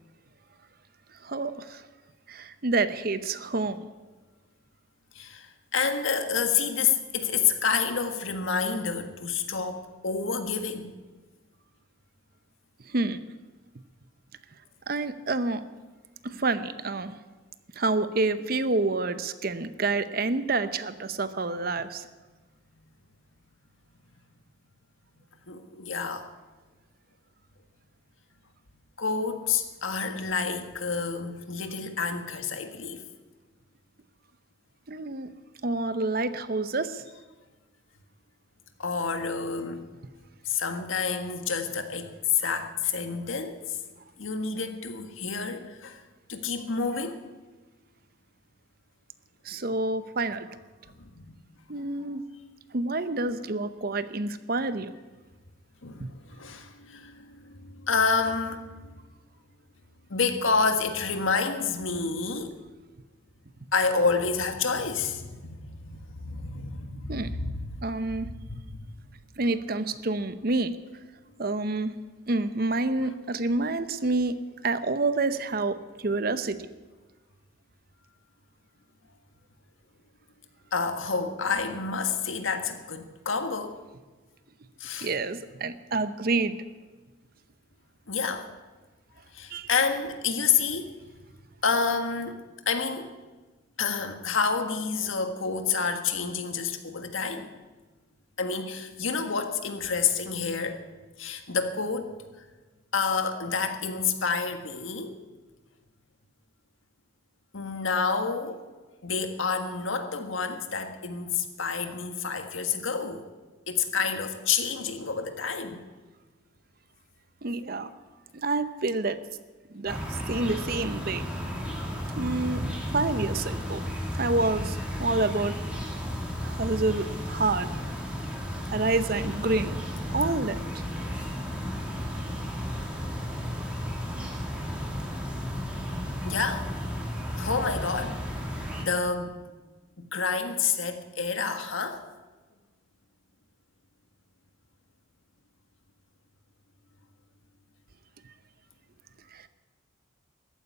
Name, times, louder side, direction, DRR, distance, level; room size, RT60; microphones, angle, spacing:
voice 1, 1.2-1.8 2.3-3.9 12.8-13.2 14.9-15.6 16.2-17.2 17.8-22.1 34.9-35.3 35.6-37.0 49.4-50.5 51.7-52.2 52.7-54.9 56.0-56.1 67.1-67.3 67.8-68.3 69.4-70.8 71.4-71.9 72.3-74.4 74.6-76.6 85.0-86.6 89.5-89.7 117.4-117.9 118.3-119.2 119.7-121.2 122.1-123.8 124.2-125.6 126.4-127.7 128.7-129.8 130.1-130.6 149.3-149.5, right 3 dB, 50° right, 12 dB, 0.8 m, -28 dB
voice 2, 5.1-10.9 25.5-26.3 29.0-33.0 38.8-39.9 40.4-43.8 44.2-46.0 46.3-47.2 50.9-51.3 55.8-58.8 60.1-62.5 63.7-67.8 68.2-68.8 80.7-83.8 84.8-85.1 88.1-88.5 89.3-90.9 91.6-93.1 93.8-97.5 98.4-100.8 101.2-102.1 102.9-105.2 107.5-108.6 109.0-113.2 113.7-115.8 136.2-136.7 137.3-138.2 138.8-139.4 140.0-142.0, left 5 dB, 85° left, 7 dB, 1.6 m, -29 dB
sound 1, 119.9-138.8, equal, 5° right, 2.6 m, -33 dB
14.5 x 9.7 x 9.7 m, 1.3 s
head